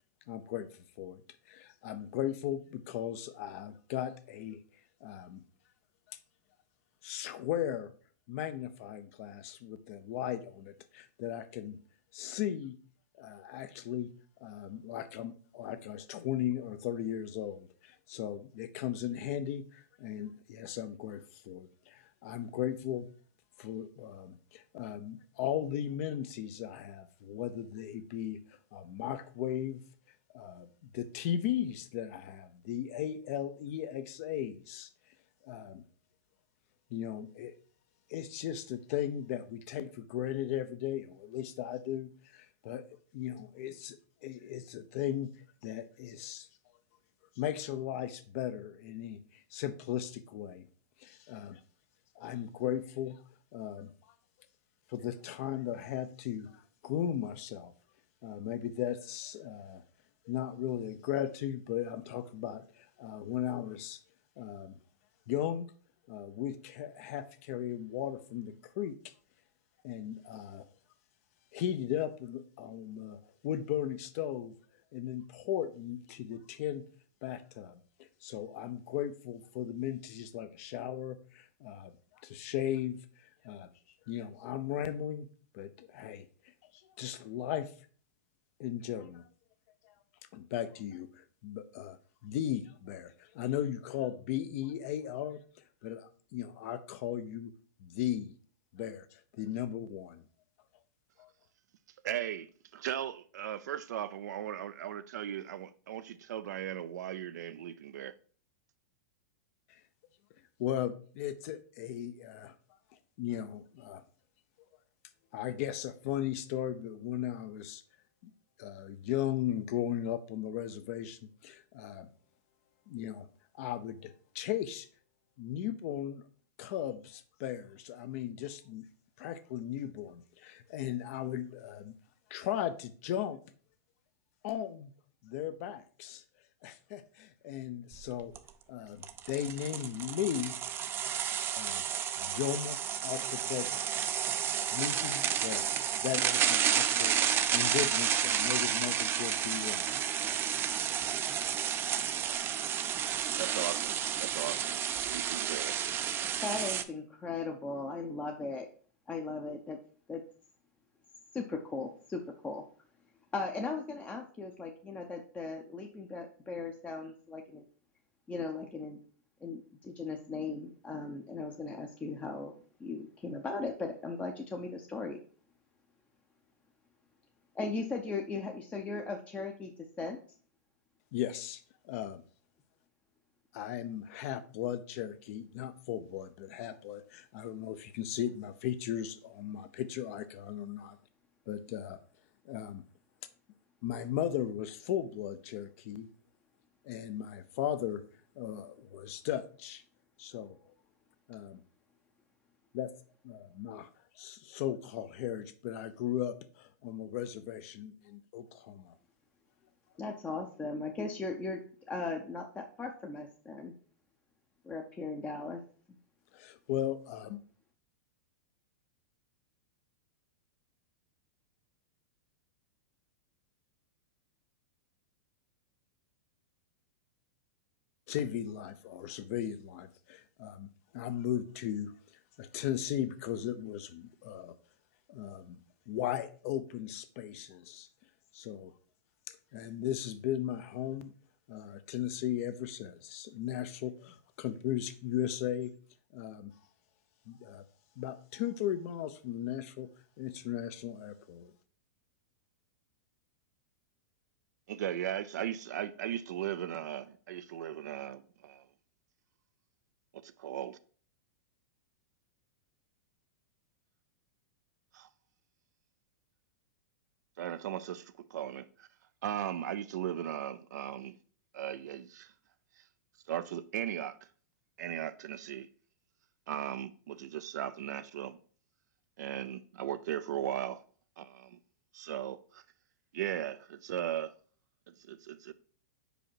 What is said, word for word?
I'm grateful for it. I'm grateful because I got a um, square magnifying glass with the light on it that I can see uh, actually um, like I'm like I was twenty or thirty years old. So it comes in handy, and yes, I'm grateful for it. I'm grateful for um, um, all the amenities I have, whether they be a microwave, uh, the T Vs that I have, the A L E X As. Um, you know, it, it's just a thing that we take for granted every day, or at least I do. But you know, it's it, it's a thing that is makes our lives better in a simplistic way. Um, I'm grateful uh, for the time that I have to groom myself. Uh, maybe that's uh, not really a gratitude, but I'm talking about uh, when I was um, young, uh, we'd ca- have to carry water from the creek and uh, heat it up on the wood burning stove and then pour it into the tin bathtub. So I'm grateful for the amenities like a shower, uh, to shave. Uh, you know, I'm rambling, but hey, just life in general. Back to you, uh, the bear. I know you call B E A R, but uh, you know I call you the bear, the number one. Hey, tell uh, first off, I want I want, I want to tell you I want I want you to tell Diana why you're named Leaping Bear. Well, it's a, a uh, you know, uh, I guess a funny story, but when I was uh, young and growing up on the reservation, uh, you know, I would chase newborn cubs, bears. I mean, just practically newborn, and I would uh, try to jump on their backs, and so uh, they named me uh, Yoma Alphabet. That is an actual indigenous Native American That's awesome. That's awesome. That is incredible. I love it. I love it. That's that's super cool. Super cool. Uh, and I was going to ask you, is like, you know, that the Leaping Bear sounds like an, you know, like an indigenous name. Um, and I was going to ask you how you came about it, but I'm glad you told me the story. And you said you're you have so you're of Cherokee descent. Yes, uh, I'm half blood Cherokee, not full blood, but half blood. I don't know if you can see it in my features on my picture icon or not, but uh, um, my mother was full blood Cherokee, and my father uh, was Dutch. So um, that's uh, my so-called heritage. But I grew up on the reservation in Oklahoma. That's awesome. I guess you're you're uh, not that far from us then. We're up here in Dallas. Well, um, civilian life or civilian life. Um, I moved to uh, Tennessee because it was uh, um, wide open spaces. So, and this has been my home, uh, Tennessee, ever since. Nashville, Country Music U S A, um, uh, about two or three miles from the Nashville International Airport. Okay, yeah, I, I used to, I, I used to live in a I used to live in a uh, what's it called? Sorry, that's how my sister quit calling me. Um, I used to live in a um, uh, yeah, starts with Antioch, Antioch, Tennessee, um, which is just south of Nashville, and I worked there for a while. Um, so yeah, it's uh, it's it's it's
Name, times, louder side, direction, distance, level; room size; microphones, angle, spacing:
voice 1, 0.3-0.7 1.0-1.2 1.5-4.6 5.0-5.4 6.1-6.2 7.0-7.9 8.3-11.8 12.1-12.8 13.2-14.1 14.4-23.1 23.6-28.4 28.7-29.8 30.3-34.9 35.4-35.8 36.9-37.5 38.1-42.8 43.1-45.3 45.6-46.5 47.4-49.2 49.5-50.7 51.0-51.6 52.2-53.2 53.5-53.9 54.9-57.7 58.2-59.8 60.3-64.0 64.4-64.8 65.3-65.7 66.1-69.0 69.8-70.6 71.5-73.2 73.4-74.5 74.9-76.8 77.2-77.8 78.2-81.9 82.2-83.0 83.4-83.7 84.1-85.3 85.5-86.3 87.0-87.7 88.6-89.2 90.3-95.4 95.8-97.5 97.8-98.3 98.7-100.2 101.2-101.3 109.7-109.8 110.6-112.5 113.2-114.0 115.3-117.8 118.2-118.3 118.6-122.1 122.9-123.3 123.6-124.9 125.4-126.2 126.6-128.9 129.2-132.0 132.3-133.4 134.4-134.9 135.2-136.2 136.6-138.3 138.7-140.6 141.5-141.8 142.2-143.8 144.7-145.7 146.0-150.0 151.4-151.5 181.1-182.2 183.5-191.0 191.5-192.0 192.4-192.8 193.8-196.1 196.8-198.0 198.4-199.8 200.2-200.6 201.3-201.6 202.7-202.9 203.2-203.9 204.2-208.9 216.3-217.4 228.1-230.7 230.9-231.9 232.4-234.5 235.1-235.6 235.9-237.9 238.3-238.7 239.3-241.1 241.5-245.7 246.1-246.5 247.3-247.6 248.0-249.9 250.2-251.5, left 11 dB, 55° left, 0.7 m, -37 dB
voice 2, 102.0-108.1 153.4-154.8 155.1-155.8 254.7-258.7 260.1-260.8 264.9-265.1 267.4-268.9 269.2-271.2 271.5-272.3 272.8-272.9 273.3-274.2 274.8-275.7 276.5-278.4 279.2-280.8 281.2-281.6 281.9-282.6 283.1-284.3 284.9-285.5, right 11 dB, 80° right, 0.4 m, -37 dB
sound 1, 137.9-138.0 138.3-138.5 139.0-156.8, right 9 dB, 25° right, 0.4 m, -31 dB
voice 3, 156.4-158.7 159.1-159.8 160.1-160.2 161.3-162.6 163.3-167.6 168.3-169.0 169.4-172.5 172.8-175.2 177.5-179.7 180.0-180.2 210.0-211.6 211.9-213.7 214.6-215.6, left 3 dB, 15° left, 0.6 m, -38 dB
5.0 x 4.9 x 4.5 m
hypercardioid pair, 135°, 9 cm